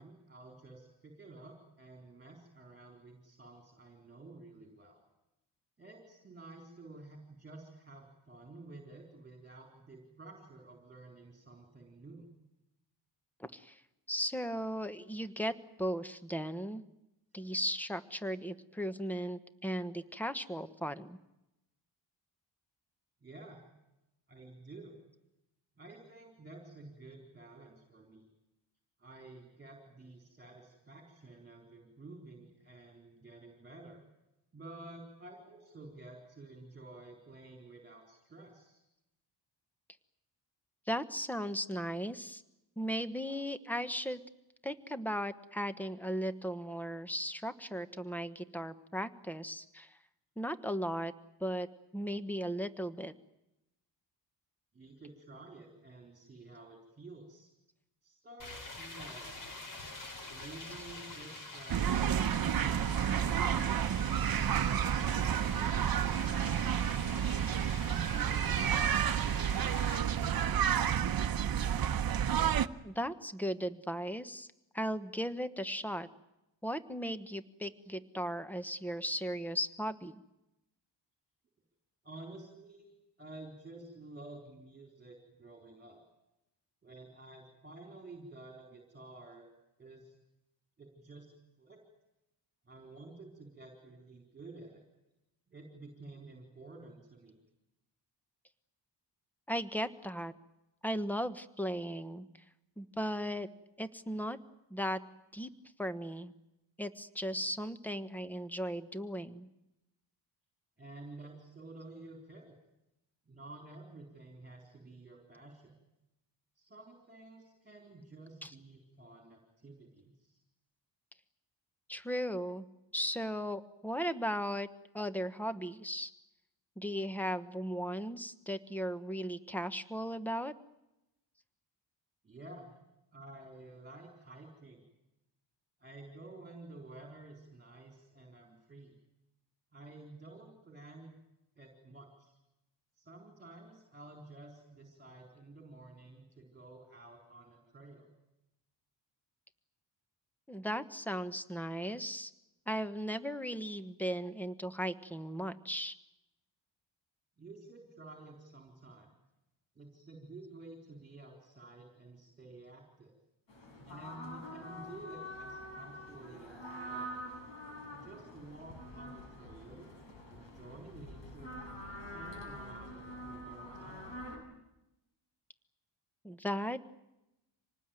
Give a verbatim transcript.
I'll just pick it up and mess around with songs I know really well. It's nice to ha just have fun with it without the pressure of learning something new. So you get both then, the structured improvement and the casual fun. Yeah, I do. I think that's a good balance for me. I get the satisfaction of improving and getting better, but I also get to enjoy playing without stress. That sounds nice. Maybe I should think about adding a little more structure to my guitar practice. Not a lot, but maybe a little bit. You could try it and see how it feels. Start small, maybe just practice a few chords and then build up. That's good advice. I'll give it a shot. What made you pick guitar as your serious hobby? Honestly, I just love music growing up. When I finally got a guitar, is it just clicked. I wanted to get really good at it. It became important to me. I get that. I love playing, but it's not that deep for me. It's just something I enjoy doing. And that's totally okay. Not everything has to be your passion. Some things can just be fun activities. True. So, what about other hobbies? Do you have ones that you're really casual about? Yeah, I like hiking. I go when the weather is nice and I'm free. I don't plan it much. Sometimes I'll just decide in the morning to go out on a trail. That sounds nice. I've never really been into hiking much. You should try it sometime. It's a good way to be outside and stay active. And you can do it as casually as you want. Just walk on the trail, enjoy nature, and laugh when you're tired. That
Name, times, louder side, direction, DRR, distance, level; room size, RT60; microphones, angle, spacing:
voice 1, 0.0-5.0 5.8-12.3 23.2-23.6 24.3-25.0 25.8-28.3 29.0-34.0 34.5-38.8 54.7-57.5 58.0-59.8 60.3-62.2 62.6-63.6 64.0-67.4 68.0-70.0 82.0-86.0 86.8-89.5 89.8-90.2 90.8-91.3 91.6-91.8 92.6-94.8 95.5-97.4 110.8-112.5 113.3-115.7 116.6-120.4 132.2-132.7 133.1-134.8 135.8-139.0 139.7-141.1 141.6-142.4 143.0-148.1 157.4-159.1 159.7-163.1 163.8-167.1 167.9-169.9 170.3-171.6 172.1-174.1, right 2 dB, 25° right, 2 dB, 4.2 m, -52 dB
voice 2, 13.4-13.8 14.1-16.8 17.3-21.2 40.9-42.4 42.8-44.2 44.6-50.0 50.4-51.1 51.4-51.7 51.9-53.1 72.8-74.5 74.7-76.1 76.6-80.2 99.5-100.3 100.8-102.3 102.8-103.5 103.8-104.4 104.7-105.0 105.3-105.5 105.8-106.3 106.8-109.5 118.4-118.5 121.9-122.7 122.9-124.7 124.9-126.1 126.8-130.5 150.5-152.3 152.7-155.9 176.2-176.8, equal, 5° left, 12 dB, 1.2 m, -36 dB
sound 1, 58.4-70.0, left 2 dB, 45° left, 4.9 m, -47 dB
sound 2, 61.7-72.7, right 9 dB, 55° right, 1.0 m, -30 dB
sound 3, 163.5-174.4, equal, 80° left, 8.0 m, -46 dB
26.0 x 19.5 x 9.2 m, 0.93 s
cardioid pair, 115°, 44 cm